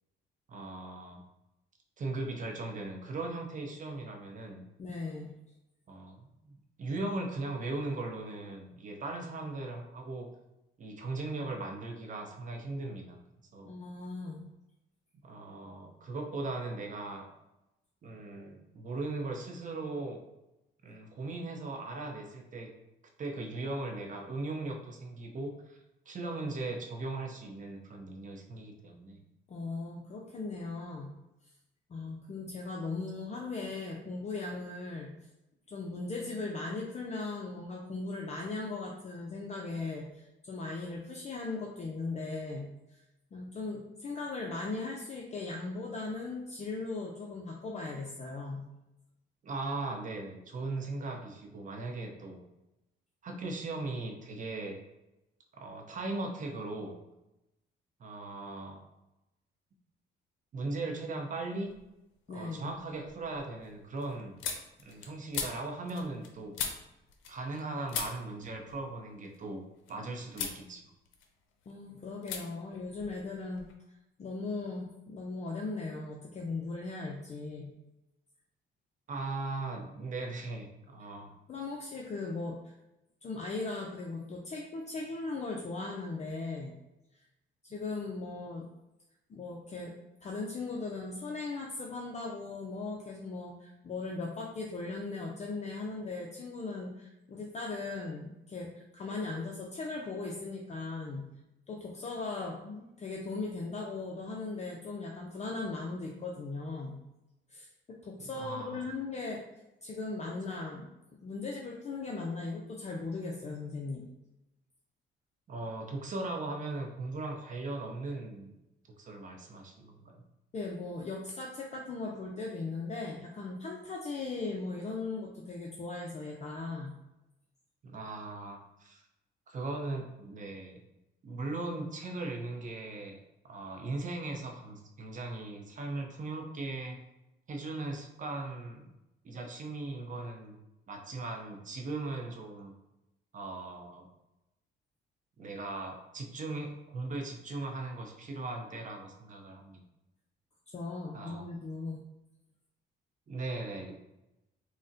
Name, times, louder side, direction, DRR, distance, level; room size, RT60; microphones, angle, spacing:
voice 1, 0.5-1.2 2.0-4.7 5.9-10.3 10.8-13.2 13.5-13.7 15.2-17.3 18.0-20.2 20.8-22.7 23.2-25.8 26.1-29.2 49.4-52.4 53.2-54.8 55.5-57.0 58.0-58.8 60.5-61.7 62.3-64.4 64.8-66.6 67.3-70.8 79.1-81.3 108.2-108.8 115.5-118.5 119.0-120.2 127.8-129.0 129.5-130.8 131.2-137.0 137.5-138.8 139.2-140.6 140.9-142.7 143.3-144.1 145.4-149.8 151.1-151.4 153.3-154.0, right 2 dB, 40° right, 3 dB, 0.6 m, -38 dB
voice 2, 4.8-5.3 13.7-14.5 29.5-31.1 31.9-35.1 35.7-43.0 43.3-48.7 62.3-62.8 71.7-73.7 74.2-77.7 81.5-82.7 83.2-86.7 87.6-88.7 89.3-89.9 90.2-101.3 101.7-107.0 107.5-107.7 108.0-109.4 109.8-110.9 111.2-114.1 120.5-127.0 150.7-152.0, left 3 dB, 35° left, -1 dB, 0.4 m, -38 dB
sound 1, 61.7-62.2 62.6-67.6 67.9-69.9 70.3-70.6 71.0-71.7 72.2-72.4 72.7-73.7, left 6 dB, 90° left, 0.5 m, -41 dB
3.9 x 2.1 x 2.5 m, 0.92 s
cardioid pair, 90°, 20 cm